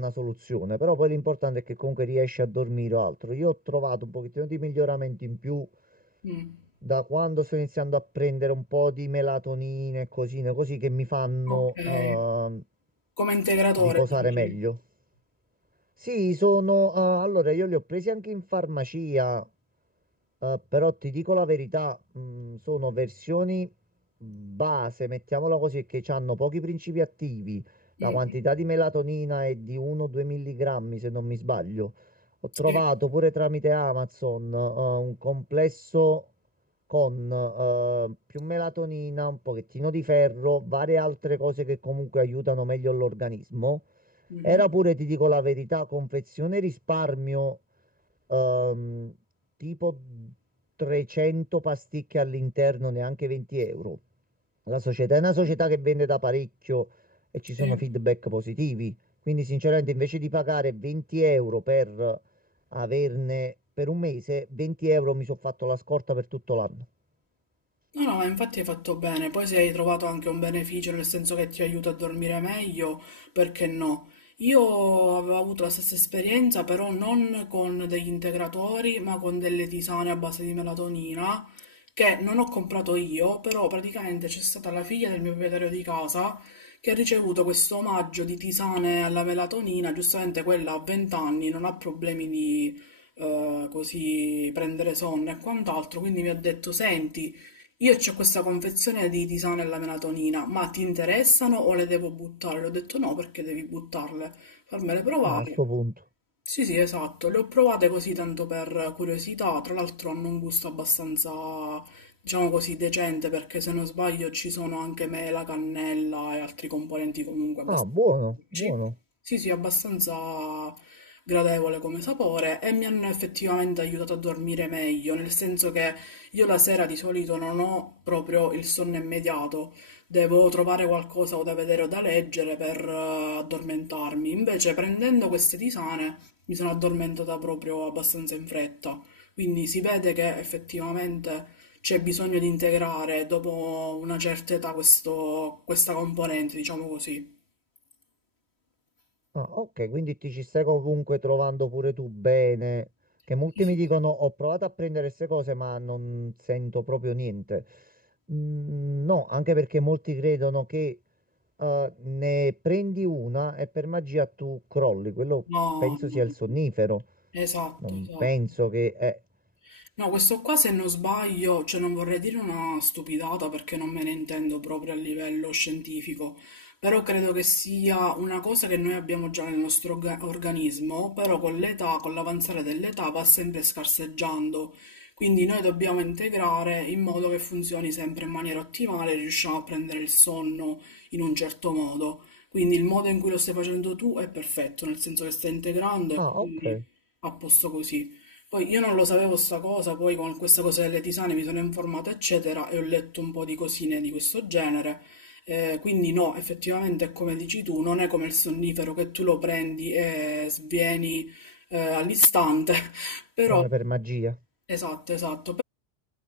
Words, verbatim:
una soluzione, però poi l'importante è che comunque riesci a dormire o altro. Io ho trovato un pochettino di miglioramento in più Mm. da quando sto iniziando a prendere un po' di melatonina e cosine così che mi fanno Ok. ehm, Come integratore, riposare dici? meglio. Sì, sono... eh, allora, io li ho presi anche in farmacia, eh, però ti dico la verità, mh, sono versioni base, mettiamola così, che hanno pochi principi attivi. La Mm. quantità di melatonina è di uno due milligrammi, se non mi sbaglio. Ho Sì. trovato pure tramite Amazon, eh, un complesso con eh, più melatonina, un pochettino di ferro, varie altre cose che comunque aiutano meglio l'organismo. Era Mhm. pure, ti dico la verità, confezione risparmio, ehm, tipo trecento pasticche all'interno, neanche venti euro. La società è una società che vende da parecchio e ci sono Sì. feedback positivi. Quindi, sinceramente, invece di pagare venti euro per averne per un mese, venti euro mi sono fatto la scorta per tutto l'anno. No, no, ma infatti hai fatto bene. Poi se hai trovato anche un beneficio, nel senso che ti aiuta a dormire meglio, perché no? Io avevo avuto la stessa esperienza, però non con degli integratori, ma con delle tisane a base di melatonina, che non ho comprato io, però praticamente c'è stata la figlia del mio proprietario di casa che ha ricevuto questo omaggio di tisane alla melatonina, giustamente quella a venti anni non ha problemi di eh, così prendere sonno e quant'altro, quindi mi ha detto, senti, io c'ho questa confezione di tisane alla melatonina, ma ti interessano o le devo buttare? Le ho detto no, perché devi buttarle, farmele Ah, a provare. sto punto. Sì, sì, esatto, le ho provate così tanto per curiosità, tra l'altro hanno un gusto abbastanza, diciamo così, decente, perché se non sbaglio ci sono anche mela, cannella e altri componenti comunque Ah, abbastanza buono, tipici. buono. Sì, sì, abbastanza gradevole come sapore e mi hanno effettivamente aiutato a dormire meglio, nel senso che io la sera di solito non ho proprio il sonno immediato, devo trovare qualcosa o da vedere o da leggere per eh, addormentarmi. Invece prendendo queste tisane mi sono addormentata proprio abbastanza in fretta. Quindi si vede che effettivamente c'è bisogno di integrare dopo una certa età questo- questa componente, diciamo così. Ah, ok, quindi ti ci stai comunque trovando pure tu bene. Che Sì, molti mi sì. dicono: Ho provato a prendere queste cose, ma non sento proprio niente. Mm, no, anche perché molti credono che eh, ne prendi una e per magia tu crolli. Quello No, penso sia il no. sonnifero. Esatto, Non esatto. penso che è. No, questo qua se non sbaglio, cioè non vorrei dire una stupidata perché non me ne intendo proprio a livello scientifico, però credo che sia una cosa che noi abbiamo già nel nostro orga- organismo, però con l'età, con l'avanzare dell'età va sempre scarseggiando, quindi noi dobbiamo integrare in modo che funzioni sempre in maniera ottimale, riusciamo a prendere il sonno in un certo modo. Quindi il modo in cui lo stai facendo tu è perfetto, nel senso che stai integrando e Ah, ok. quindi a posto così. Poi io non lo sapevo sta cosa, poi con questa cosa delle tisane mi sono informato, eccetera, e ho letto un po' di cosine di questo genere. Eh, quindi no, effettivamente è come dici tu, non è come il sonnifero che tu lo prendi e svieni eh, all'istante, però Come per magia. esatto, esatto.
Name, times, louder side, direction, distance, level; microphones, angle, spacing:
voice 1, 0.0-5.7 6.8-12.6 13.8-14.8 16.0-19.5 20.4-23.7 24.2-27.6 28.0-31.9 32.6-36.2 36.9-43.8 44.4-47.6 48.3-49.1 49.6-50.3 50.8-54.0 54.7-56.9 57.4-58.9 59.3-62.2 62.7-66.8 105.2-105.9 117.7-118.9 149.3-152.9 153.3-157.8 158.3-161.0 161.6-165.4 165.8-167.0 167.8-169.2 196.2-196.8 213.5-214.4, equal, 5° right, 6.9 m, -26 dB
voice 2, 6.2-6.6 11.5-12.2 13.2-14.6 28.0-28.3 32.7-32.8 44.3-44.6 57.6-57.9 67.9-105.6 106.5-117.8 118.5-118.8 119.3-147.3 153.6-153.8 165.5-166.6 167.3-168.3 169.7-196.8 197.2-213.6 214.7-215.6, left 4 dB, 65° left, 3.0 m, -26 dB
omnidirectional pair, 1.2 m